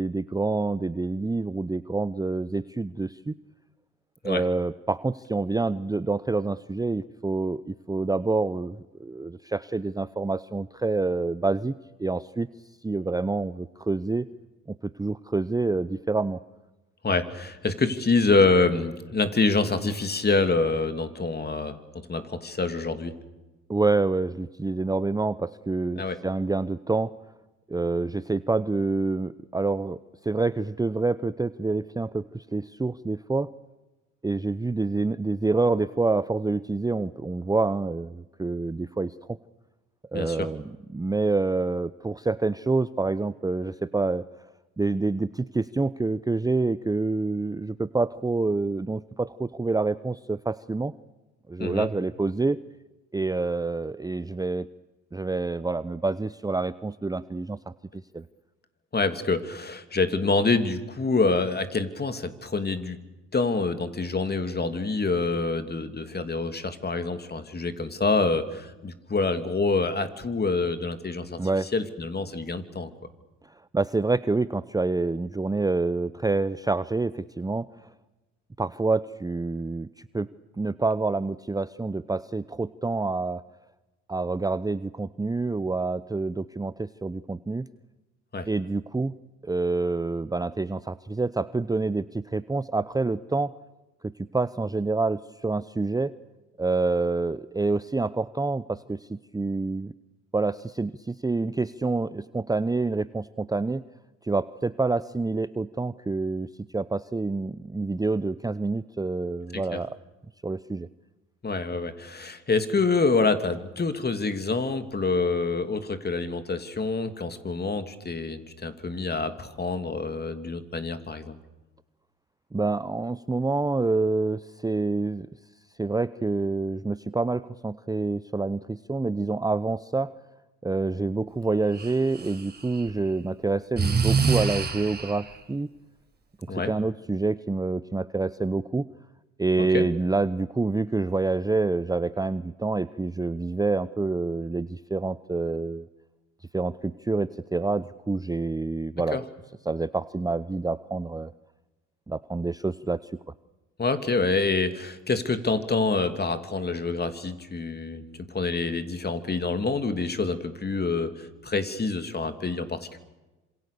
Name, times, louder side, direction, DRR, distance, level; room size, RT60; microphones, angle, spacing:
voice 1, 0.0-3.3 4.2-11.7 12.0-12.5 12.8-14.3 14.7-16.4 23.7-27.1 27.7-33.5 34.2-39.4 40.1-44.2 44.8-50.9 51.5-52.6 53.1-54.7 55.1-57.7 58.1-58.2 71.4-71.7 73.7-77.7 78.6-79.9 80.1-80.3 80.6-83.4 84.1-87.7 88.5-89.1 89.4-93.5 94.0-96.1 96.6-99.9 100.3-103.8 104.2-110.0 110.4-110.9 122.5-125.3 125.8-130.1 130.6-135.7 136.5-138.9 139.4-145.9 146.5-149.2 149.7-151.3 152.1-153.2, right 3 dB, 10° right, 15 dB, 0.8 m, -27 dB
voice 2, 17.0-21.8 22.1-23.1 26.0-26.2 40.1-40.5 51.6-51.9 58.9-63.0 63.3-71.4 71.7-72.9 88.3-88.5 109.5-109.8 111.4-121.4 136.5-136.7 139.6-139.9 149.1-149.2 153.8-158.0 158.3-163.0, left 3 dB, 30° left, 9 dB, 3.0 m, -26 dB
Breathing, 131.7-132.9 133.8-135.3, right 5 dB, 30° right, 5.1 m, -26 dB
27.5 x 26.5 x 6.9 m, 1.1 s
hypercardioid pair, 60°, 34 cm